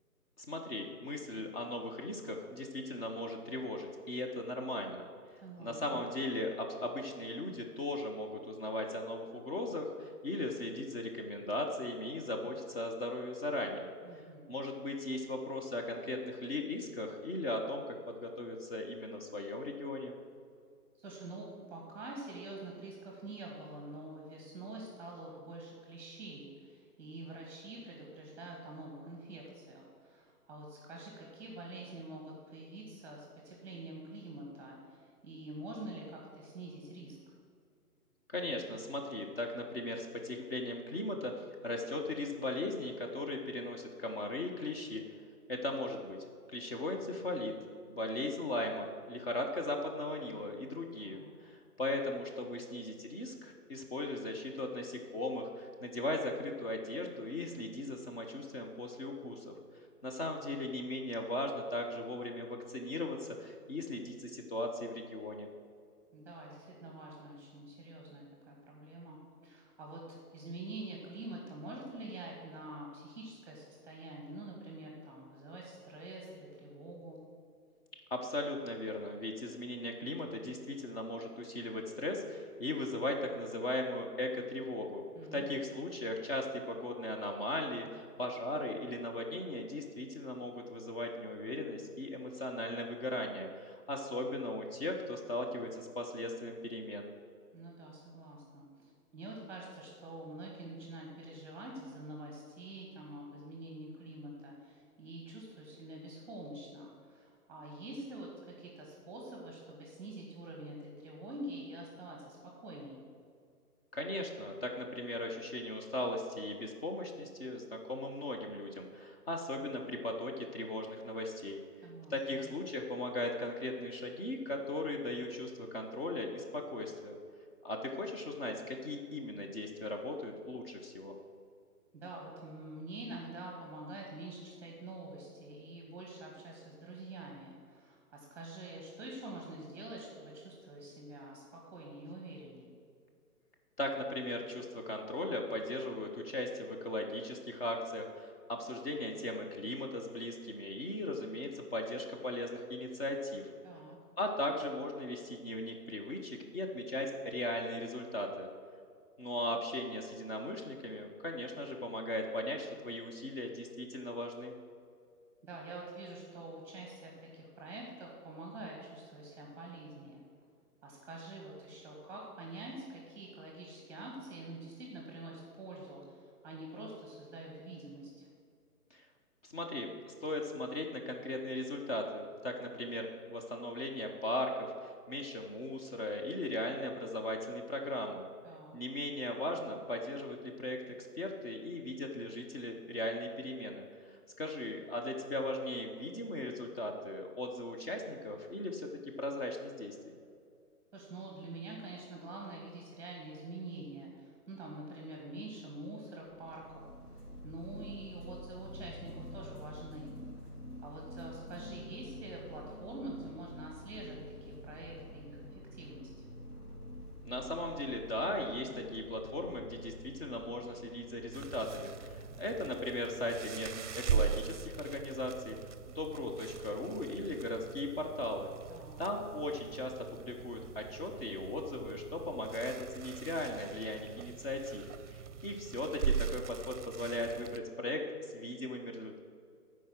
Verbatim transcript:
Смотри, мысль о новых рисках действительно может тревожить, и это нормально. На Ага, самом деле абс- обычные люди тоже могут узнавать о новых угрозах или следить за рекомендациями и заботиться о здоровье заранее. мгм. Может быть, есть вопросы о конкретных ли рисках или о том, как подготовиться именно в своем регионе? Слушай, ну пока серьезных рисков не было, но весной стало уже больше клещей, и врачи предупреждают о новых инфекциях. А вот скажи, какие болезни могут появиться с потеплением климата, и можно ли как-то снизить риск? Конечно, смотри, так, например, с потеплением климата растет и риск болезней, которые переносят комары и клещи. Это может быть клещевой энцефалит, болезнь Лайма, лихорадка западного Нила и другие. Так. Поэтому, чтобы снизить риск, используй защиту от насекомых, надевай закрытую одежду и следи за самочувствием после укусов. На самом деле не менее важно также вовремя вакцинироваться и следить за ситуацией в регионе. Да, действительно важно, очень серьезная такая проблема. А вот изменение климата может влиять на психическое состояние, ну, например, там, вызывать стресс или тревогу? Абсолютно верно, ведь изменение климата действительно может усиливать стресс и вызывать так называемую экотревогу. В Мгм. таких случаях частые погодные аномалии, пожары или наводнения действительно могут вызывать неуверенность и эмоциональное выгорание, особенно у тех, кто сталкивается с последствием перемен. Ну да, согласна. Мне вот кажется, что многие начинают переживать из-за новостей там, об изменении климата и чувствуют себя беспомощно. А есть ли вот какие-то способы, чтобы снизить уровень этой тревоги и оставаться спокойней? Конечно, так, например, ощущение усталости и беспомощности знакомы многим людям, особенно при потоке тревожных новостей. В таких Согласна. случаях помогают конкретные шаги, которые дают чувство контроля и спокойствия. А ты хочешь узнать, какие именно действия работают лучше всего? Да, вот мне иногда помогает меньше читать новости и больше общаться с друзьями. А скажи, что еще можно сделать, чтобы чувствовать себя спокойнее и уверенней? Так, например, чувство контроля поддерживают участие в экологических акциях, обсуждение темы климата с близкими и, разумеется, поддержка полезных инициатив. Так. А также можно вести дневник привычек и отмечать реальные результаты. Ну а общение с единомышленниками, конечно же, помогает понять, что твои усилия действительно важны. Да, я вот вижу, что участие в таких проектах помогает чувствовать себя полезнее. А скажи вот еще, как понять, какие экологические акции, ну, действительно приносят пользу, а не просто создают видимость? Смотри, стоит смотреть на конкретные результаты. Так, например, восстановление парков, меньше мусора или реальные образовательные программы. Так. Не менее важно, поддерживают ли проект эксперты и видят ли жители реальные перемены. Скажи, а для тебя важнее видимые результаты, отзывы участников или все-таки прозрачность действий? Слушай, ну для меня, конечно, главное видеть реальные изменения. Ну там, например, меньше мусора в парках. Ну и отзывы участников тоже важны. А вот э, скажи, есть ли платформы, где можно отслеживать такие проекты и их эффективность? На самом деле, да, есть такие платформы, где действительно можно следить за результатами. Это, например, сайты местных экологических организаций, добро точка ру или городские порталы. Так. Там очень часто публикуют отчеты и отзывы, что помогает оценить реальное влияние инициатив. И все-таки такой подход позволяет выбрать проект с видимыми результатами.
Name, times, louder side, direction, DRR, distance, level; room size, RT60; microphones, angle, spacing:
voice 1, 0.4-5.1 5.6-13.9 14.5-20.1 38.3-41.3 41.6-45.0 45.5-46.2 46.5-47.5 47.9-59.6 60.0-65.5 78.1-85.0 85.3-97.1 113.9-127.2 127.6-131.2 143.8-153.5 154.2-158.5 159.2-164.5 178.9-179.1 179.4-179.9 180.2-188.3 188.7-190.8 191.2-200.1 217.2-225.6 225.9-228.5 229.0-239.2, left 1 dB, 40° left, 2 dB, 0.9 m, -38 dB
voice 2, 5.4-6.0 14.0-14.5 21.0-37.4 51.0-51.4 66.1-77.2 85.1-85.5 97.5-113.0 121.8-122.4 131.9-142.7 153.6-154.0 165.4-170.2 170.8-178.3 188.4-188.8 200.9-210.1 210.8-216.3 228.7-229.0, right 2 dB, 5° right, -1 dB, 1.1 m, -46 dB
sound 1, 206.3-222.8, left 1 dB, 70° left, 2.7 m, -48 dB
sound 2, 221.3-237.6, right 7 dB, 50° right, 0.5 m, -39 dB
10.5 x 4.7 x 7.5 m, 2.2 s
hypercardioid pair, 150°, 47 cm